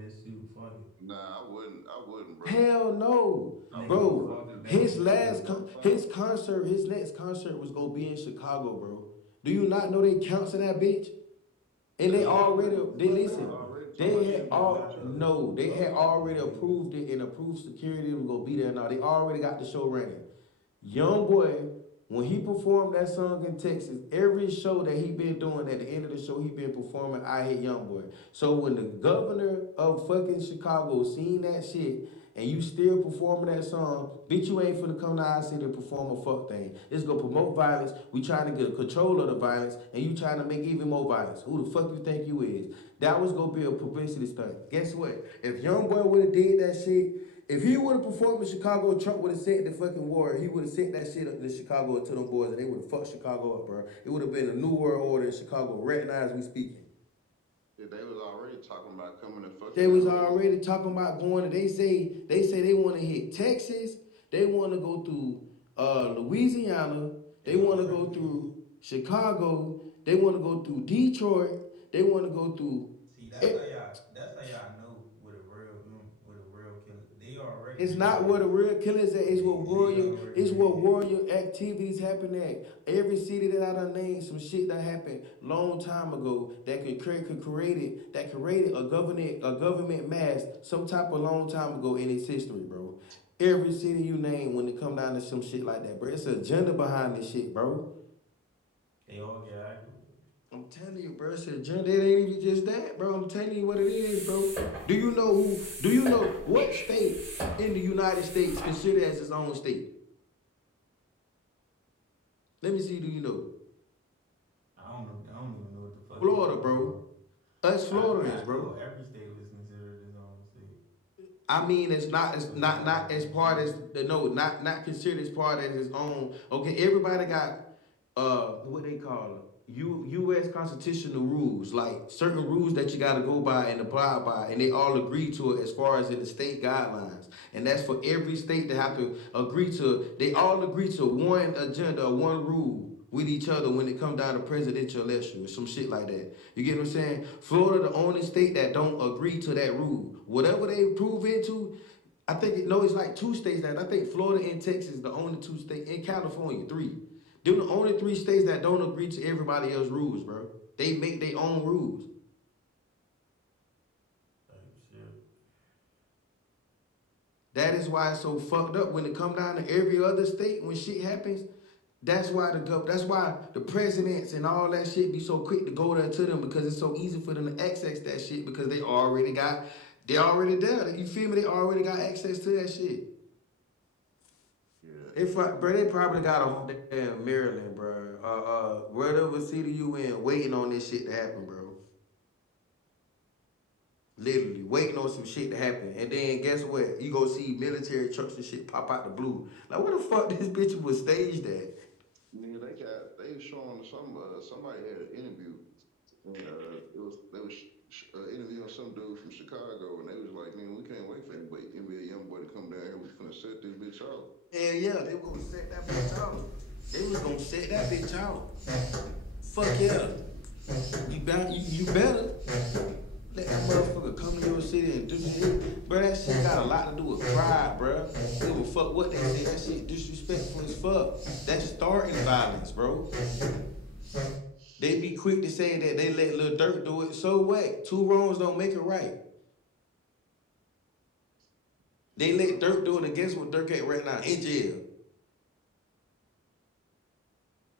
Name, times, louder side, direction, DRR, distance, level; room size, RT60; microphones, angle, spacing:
voice 1, 0.0-0.9 3.7-5.3 12.2-13.7 14.0-15.4 15.7-15.9 16.2-16.6 67.4-68.4 73.1-78.3 79.3-80.7 99.1-100.2 114.8-117.0 117.5-117.6 117.9-120.8 122.5-123.6 164.5-165.2 242.4-242.8, right 1 dB, 40° right, -2 dB, 0.7 m, -44 dB
voice 2, 1.0-2.6 3.7-6.0 12.1-12.8 13.3-15.2 57.8-60.4 93.4-93.5 184.8-185.2 202.3-205.6 206.2-214.3 220.3-220.4 234.6-234.9, right 4 dB, 85° right, 7 dB, 0.3 m, -42 dB
voice 3, 2.5-3.5 3.9-4.2 4.7-9.0 9.4-11.0 12.0-13.5 14.0-14.8 15.0-20.2 20.8-21.7 22.1-32.0 32.4-47.1 47.5-56.7 59.8-63.9 64.3-65.4 65.8-67.1 67.5-68.5 68.8-69.7 70.1-71.5 71.9-72.9 73.4-73.5 77.8-97.8 100.5-104.5 104.9-107.2 107.6-109.8 112.6-113.4 116.2-116.9 117.6-118.6 121.2-127.6 128.2-129.4 129.7-151.7 152.3-157.0 157.4-160.5 160.8-162.0 167.5-171.4 172.0-183.0 185.2-191.7 194.2-201.7 214.5-216.4 216.9-218.4 219.5-220.1 221.1-222.3 223.3-228.1 228.4-231.1 231.5-233.0 234.8-239.1 242.2-244.8, left 5 dB, 85° left, 7 dB, 0.3 m, -28 dB
sound 1, 103.7-109.1, right 1 dB, 10° right, 0.9 m, -38 dB
sound 2, 215.2-234.3, equal, 50° left, 1.0 m, -34 dB
2.2 x 2.2 x 2.6 m, 0.71 s
head